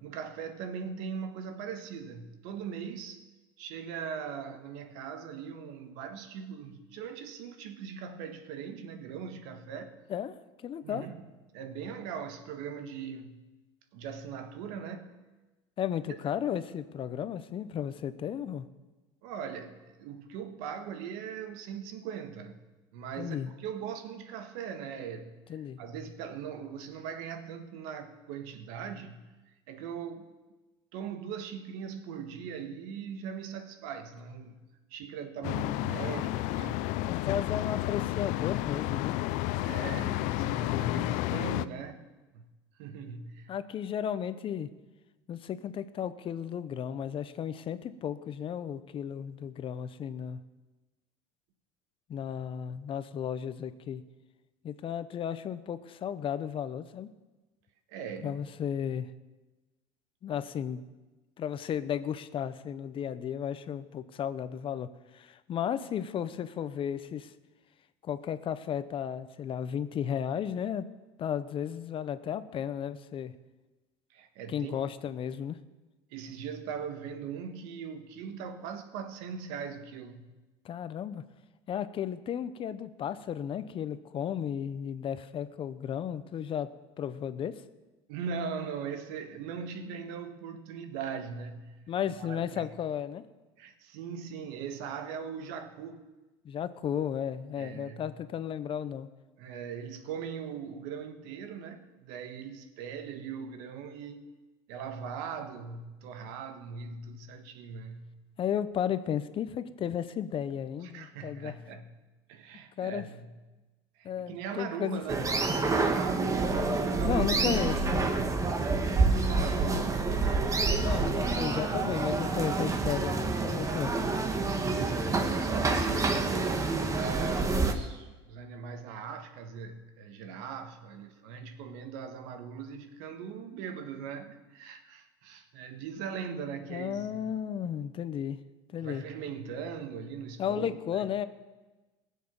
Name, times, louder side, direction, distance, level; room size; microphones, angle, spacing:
voice 1, 0.0-3.2 3.6-9.9 10.8-11.3 11.5-13.4 13.9-15.2 19.2-22.6 22.9-29.3 29.7-30.3 30.9-34.6 34.9-36.9 39.6-42.1 42.3-42.5 42.8-43.5 57.9-58.4 74.1-74.8 76.1-80.3 88.1-92.7 93.6-96.0 97.6-98.1 99.4-104.2 104.7-108.2 110.8-111.9 112.3-113.3 114.0-115.6 115.8-117.3 117.6-117.8 118.8-120.0 123.7-124.0 124.7-137.2 138.8-141.1, right 6 dB, 75° right, 1.6 m, -40 dB
voice 2, 10.6-11.1 15.8-18.7 23.2-23.5 25.5-25.8 37.0-39.2 43.5-44.7 45.3-50.4 52.1-54.0 54.6-57.1 58.2-59.1 60.2-60.8 61.4-67.3 68.0-70.9 71.2-73.3 74.5-75.6 80.6-81.2 81.7-86.7 87.0-87.6 91.9-93.2 96.4-99.1 108.4-111.5 112.8-113.0 114.0-115.0 117.0-118.0 120.8-123.9 136.7-138.4 138.7-139.0 140.4-141.2, left 9 dB, 45° left, 0.9 m, -34 dB
sound 1, 35.4-41.7, left 17 dB, 70° left, 0.5 m, -31 dB
sound 2, 115.1-127.7, right 3 dB, 25° right, 1.6 m, -28 dB
17.5 x 7.5 x 7.3 m
supercardioid pair, 95°, 13 cm